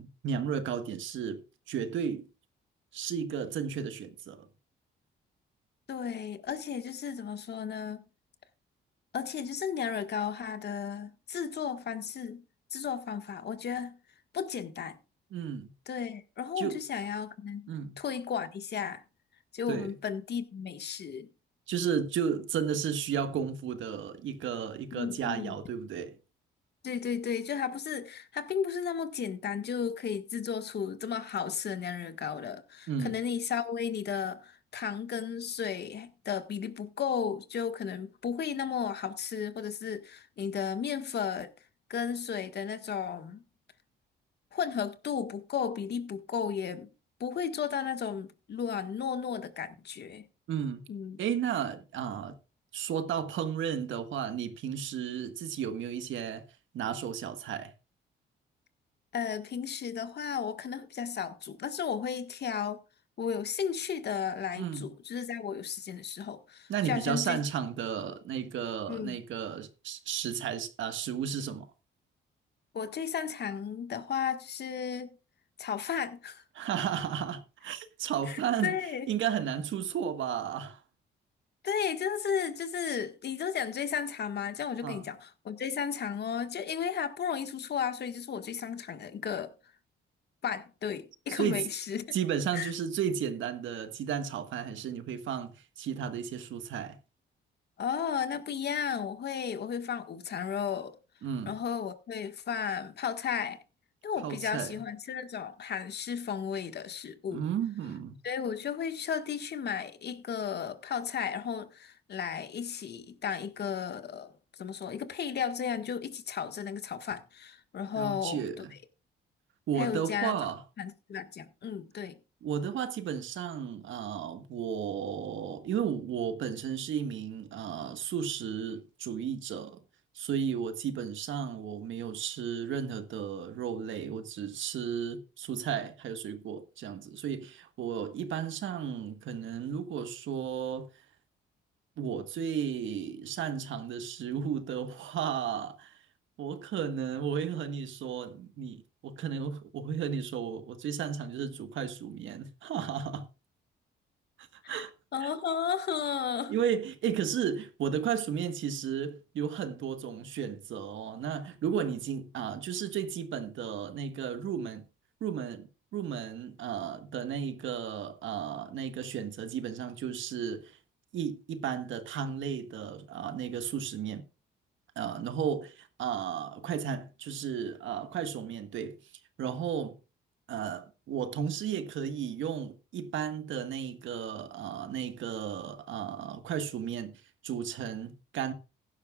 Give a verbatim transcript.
娘惹糕点是绝对是一个正确的选择。对，而且就是怎么说呢？而且就是娘惹糕它的制作方式、制作方法，我觉得不简单。嗯，对，然后我就就想要可能嗯，推广一下，就我们对。本地的美食。就是就真的是需要功夫的一个一个佳肴，嗯嗯，对不对？对对对，就它不是，它并不是那么简单就可以制作出这么好吃的娘惹糕的。可能嗯，你稍微你的糖跟水的比例不够，就可能不会那么好吃，或者是你的面粉跟水的那种混合度不够，比例不够，也不会做到那种软糯糯的感觉。嗯，嗯。诶，那啊、说到烹饪的话，你平时自己有没有一些拿手小菜？呃，平时的话，我可能会比较少煮，但是我会挑我有兴趣的来嗯，煮，就是在我有时间的时候，那你比较就好像最近，擅长的那个那嗯，个食食材啊、食物是什么？我最擅长的话就是炒饭。哈哈哈哈，炒饭应对该很难出错吧？对，就是就是你都讲最擅长嘛，这样我就跟你啊，讲，我最擅长哦，就因为它不容易出错啊，所以就是我最擅长的一个饭，对，一个所以美食。基本上就是最简单的鸡蛋炒饭，还是你会放其他的一些蔬菜？哦，那不一样，我会我会放午餐肉，然嗯，后我会放泡菜，因为我泡比较喜菜。欢吃那种韩式风味的食物，嗯嗯所以我就会特地去买一个泡菜，然后来一起当一个呃怎么说一个配料，这样就一起炒着那个炒饭，然了解。后对，还有我的加那种话，韩式辣酱，嗯，对，我的话基本上，呃，我因为我本身是一名呃素食主义者，所以我基本上我没有吃任何的肉类，我只吃蔬菜还有水果这样子。所以我一般上可能如果说我最擅长的食物的话，我可能我会和你说，你我可能我会和你说，我我最擅长就是煮快熟面，哈哈哈。因哦，为诶，可是我的快熟面其实有很多种选择哦。那如果你今啊，就是最基本的那个入门入门入门呃的那一个呃那个选择，基本上就是一一般的汤类的啊、那个速食面。呃，然后呃，快餐就是呃快手面对，然后呃，我同时也可以用一般的那个呃那个呃快熟面煮成干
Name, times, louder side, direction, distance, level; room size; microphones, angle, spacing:
voice 1, 0.0-2.3 2.9-4.5 15.3-15.7 16.6-16.8 17.7-18.0 19.7-19.9 21.7-26.2 32.9-33.1 50.5-50.8 51.2-52.3 52.7-56.4 56.7-57.7 64.6-64.9 66.7-71.7 76.5-78.7 79.1-80.8 84.8-85.0 91.3-91.6 92.1-97.0 101.2-101.5 104.2-104.8 107.3-108.2 117.9-118.7 119.7-120.6 122.4-129.8 130.1-140.9 142.0-146.0 146.4-153.3 154.4-154.9 155.2-155.3 156.5-164.8 165.2-165.7 165.9-170.8 171.1-174.2 174.9-179.0 179.4-180.0 180.5-188.5, right 8 dB, 75° right, 1.5 m, -34 dB
voice 2, 5.9-8.1 9.1-12.4 12.7-13.9 14.3-15.0 15.9-19.0 19.5-21.3 24.9-25.6 26.8-41.5 41.9-43.4 44.5-46.9 47.2-50.2 50.9-51.2 59.1-62.8 63.2-67.4 68.9-69.2 72.7-75.1 75.6-76.4 78.3-79.1 81.6-89.5 90.4-92.2 92.5-92.7 97.8-101.0 101.5-103.6 104.0-107.4 108.2-118.7 119.8-120.3 120.8-122.2 154.7-154.8 155.1-156.5, left 7 dB, 55° left, 1.7 m, -34 dB
16.0 x 11.5 x 2.4 m
cardioid pair, 90°, 20 cm